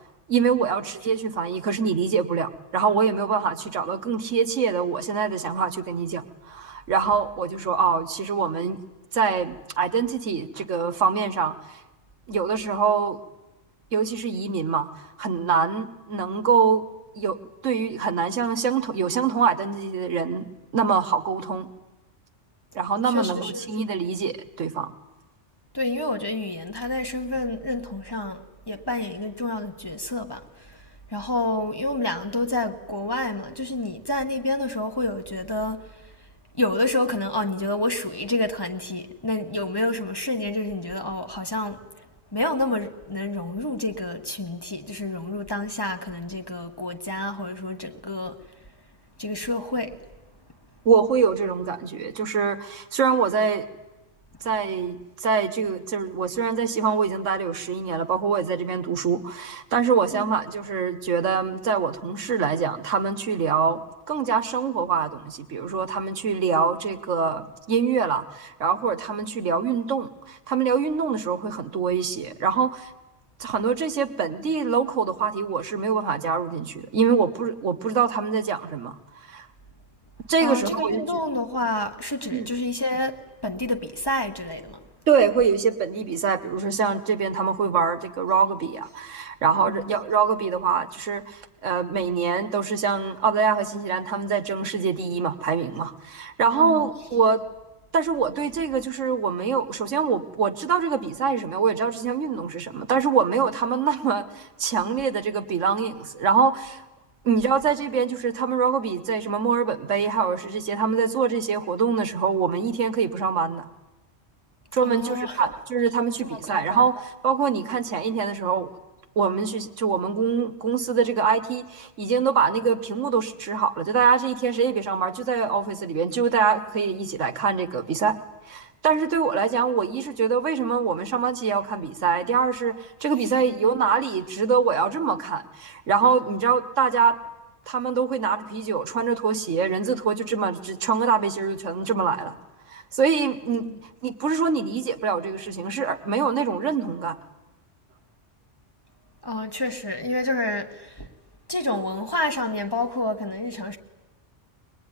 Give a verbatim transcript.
因为我要直接去翻译，可是你理解不了，然后我也没有办法去找到更贴切的我现在的想法去跟你讲。然后我就说，哦，其实我们在 identity 这个方面上，有的时候，尤其是移民嘛，很难能够有对于很难像相同有相同 identity 的人那么好沟通，然后那么能够轻易的理解对方。对，因为我觉得语言它在身份认同上也扮演一个重要的角色吧。然后因为我们两个都在国外嘛，就是你在那边的时候会有觉得有的时候可能哦你觉得我属于这个团体，那有没有什么瞬间就是你觉得哦好像没有那么能融入这个群体，就是融入当下可能这个国家或者说整个这个社会？我会有这种感觉，就是虽然我在在在这个就是我虽然在西方我已经待了有十一年了，包括我也在这边读书，但是我相反就是觉得在我同事来讲，他们去聊更加生活化的东西，比如说他们去聊这个音乐了，然后或者他们去聊运动，他们聊运动的时候会很多一些，然后很多这些本地 local 的话题我是没有办法加入进去的，因为我不我不知道他们在讲什么。这个时候、哦、这个运动的话是指就是一些本地的比赛之类的吗？对，会有一些本地比赛，比如说像这边他们会玩这个 rugby 啊，然后要 rugby 的话就是呃每年都是像澳大利亚和新西兰他们在争世界第一嘛，排名嘛。然后我、嗯、但是我对这个就是我没有，首先我我知道这个比赛是什么，我也知道这项运动是什么，但是我没有他们那么强烈的这个 belongings。然后你知道在这边就是他们 rugby 在什么墨尔本杯还有是这些他们在做这些活动的时候，我们一天可以不上班的，专门就是看就是他们去比赛。然后包括你看前一天的时候，我们去就我们公公司的这个 I T 已经都把那个屏幕都支好了，就大家这一天谁也别上班，就在 office 里边，就大家可以一起来看这个比赛。但是对我来讲，我一是觉得为什么我们上班期要看比赛，第二是这个比赛有哪里值得我要这么看。然后你知道大家他们都会拿着啤酒，穿着拖鞋，人字拖就这么只穿个大背心就全这么来了，所以你你不是说你理解不了这个事情，是没有那种认同感。哦，确实，因为就是这种文化上面，包括可能日常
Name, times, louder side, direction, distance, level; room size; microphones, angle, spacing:
voice 1, 0.3-8.8 9.1-11.8 12.3-13.2 13.9-14.9 15.2-16.8 17.2-17.4 17.6-20.4 20.7-21.7 22.7-24.9 50.8-53.6 54.4-55.0 55.2-63.8 64.1-72.9 73.4-78.9 79.3-79.5 80.3-81.2 82.3-82.5 85.1-97.4 97.9-106.8 107.2-113.7 114.7-118.7 119.2-128.2 128.5-137.1 137.7-142.4 142.7-143.6 144.0-147.2, right 6 dB, 85° right, 1.5 m, -24 dB
voice 2, 23.1-23.7 25.7-30.8 31.1-35.8 36.6-41.8 42.3-48.4 49.2-50.0 60.1-60.3 80.4-84.8 89.7-89.9 96.6-96.9 114.8-115.5 116.2-116.9 143.6-143.8 149.2-151.1 151.5-153.8, left 2 dB, 20° left, 1.2 m, -28 dB
23.5 x 20.0 x 9.7 m
omnidirectional pair, 1.2 m